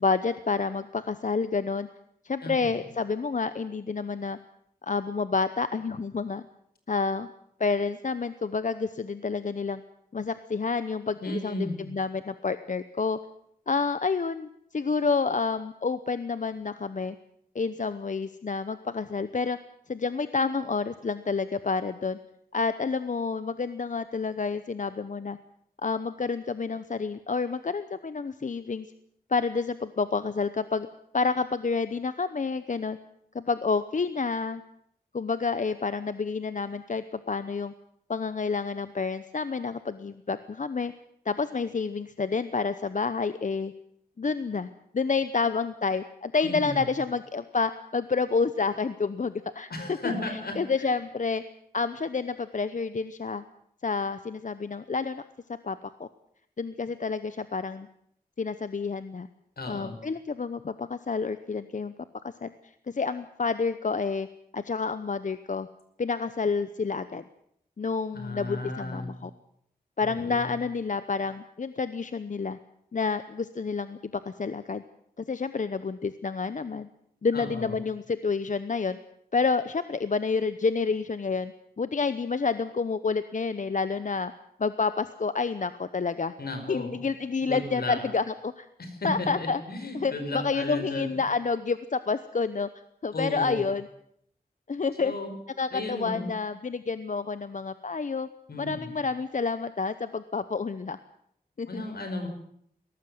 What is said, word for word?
budget para magpakasal gano'n. Siyempre Mm. sabi mo nga hindi din naman na, ah, bumabata yung mga, ah, parents namin kumbaga gusto din talaga nilang masaksihan yung pag-iisang dibdib Mm. namin ng partner ko. Ah, ayun siguro, um, open naman na kami in some ways na magpakasal pero sadyang may tamang oras lang talaga para dun. At alam mo maganda nga talaga yung sinabi mo na, ah, magkaroon kami ng sarili or magkaroon kami ng savings para dun sa pagpapakasal kapag para kapag ready na kami gano'n, kapag okey na, kumbaga, eh, parang nabigay na namin kahit papaano yung pangangailangan ng parents namin, nakapag-give back na kami, tapos may savings na din para sa bahay, eh, dun na, dun na yung tamang time. Antayin na lang natin Mm. siya mag ah, pa mag-propose sa'kin kumbaga. Kasi siyempre, um, siya din nape-pressure din siya sa sinasabi ng lalo na kasi sa papa ko. Dun kasi talaga siya parang sinasabihan na, um, Oo. "Kailan ka ba magpapakasal or kailan kayo magpapakasal?" Kasi ang father ko, eh, at saka ang mother ko pinakasal sila agad nung nabuntis ang mama Ah, ko. Parang oo. naano nila, parang yung tradition nila na gusto nilang ipakasal agad. Kasi siyempre nabuntis na nga naman, dun na din naman Oo. yung situation na yun. Pero siyempre iba na yung re generation ngayon, buti nga hindi masyadong kumukulit ngayon, eh, lalo na magpapasko, ay naku talaga Naku, tigil-tigilan good niya luck. talaga ako. Good luck Baka yun pala yung hingin diyan. na ano gift sa Pasko 'no. Pero ayun, Oo. So, nakakatuwa ayun. na binigyan mo ako ng mga payo. Mm. Maraming-maraming salamat, ah, sa pagpapaunlak. Walang ano.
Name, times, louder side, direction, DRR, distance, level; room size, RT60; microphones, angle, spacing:
voice 1, 0.0-1.9 2.2-4.4 4.8-6.4 6.9-7.3 7.6-9.8 10.1-13.2 13.7-17.2 17.5-19.6 19.9-22.2 22.5-25.4 25.8-28.9 29.3-30.9 31.1-33.0 33.3-34.6 35.1-37.7 38.1-40.9 41.3-43.7 44.2-44.7 44.9-51.4 51.7-53.4 53.8-55.2 55.5-56.1 56.6-57.9 58.4-59.3 59.6-61.9 62.2-64.3 64.5-65.7 66.0-67.2 67.8-69.3 70.0-72.6 72.9-74.8 75.2-76.9 77.2-79.0 79.3-84.3 84.6-86.3 86.7-88.7 89.0-89.6 89.9-92.7 93.0-93.9 94.7-95.1 95.6-98.3 98.6-101.0 101.6-101.9, left 4 dB, 50° left, 13 dB, 0.8 m, -29 dB
voice 2, 2.4-2.8 11.2-11.9 46.4-46.9 49.7-50.9 59.6-60.0 68.1-69.1 70.0-70.5 77.3-77.7 86.4-87.0 87.4-88.0 88.8-91.1 93.1-93.7 95.0-95.3 95.7-96.3 98.5-99.0 101.7-102.3, left 2 dB, 75° left, 5 dB, 5.3 m, -35 dB
22.0 x 18.0 x 7.8 m, 0.70 s
wide cardioid pair, 100°, 16 cm